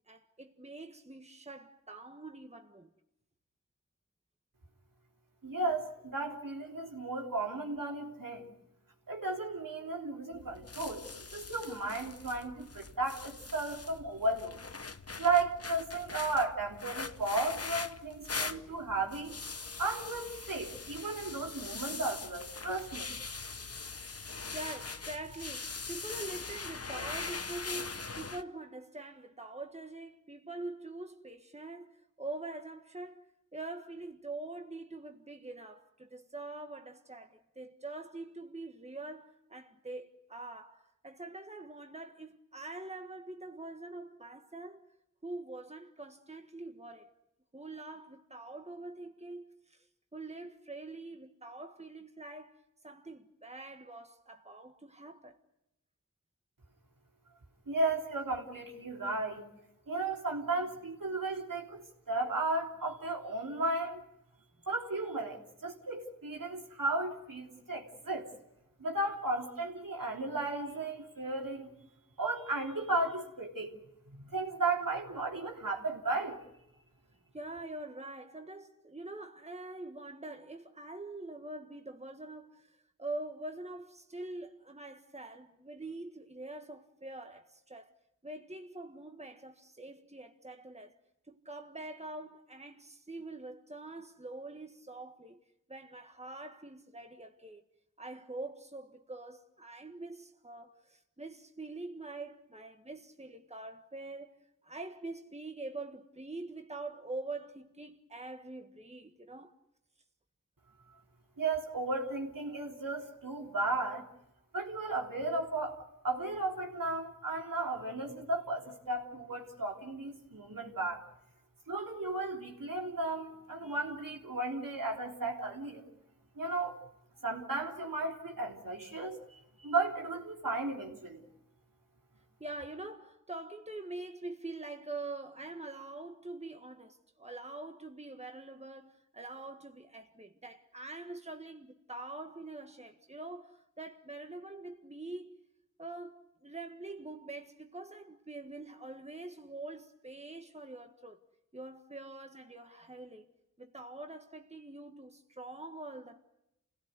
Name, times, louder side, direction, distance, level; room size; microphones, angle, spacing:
voice 1, 0.1-2.9 24.5-33.2 33.5-44.9 45.2-47.1 47.5-49.8 50.1-52.6 52.8-55.4 77.3-87.9 88.2-91.0 91.3-95.4 95.7-97.6 98.0-109.5 111.7-111.8 132.4-145.3 145.8-151.2 151.5-153.3 153.6-156.2, right 2 dB, 20° right, 1.6 m, -44 dB
voice 2, 5.4-8.5 9.1-14.6 15.2-19.4 19.8-23.1 57.7-59.5 59.9-64.0 64.7-68.3 68.8-71.7 72.2-73.8 74.1-76.4 111.4-114.0 114.5-121.0 121.7-125.9 126.4-126.8 127.2-129.2 129.6-131.3, right 2 dB, 85° right, 3.4 m, -34 dB
sound 1, 10.3-28.4, left 4 dB, 45° left, 0.9 m, -42 dB
29.0 x 17.0 x 9.5 m
wide cardioid pair, 45°, 32 cm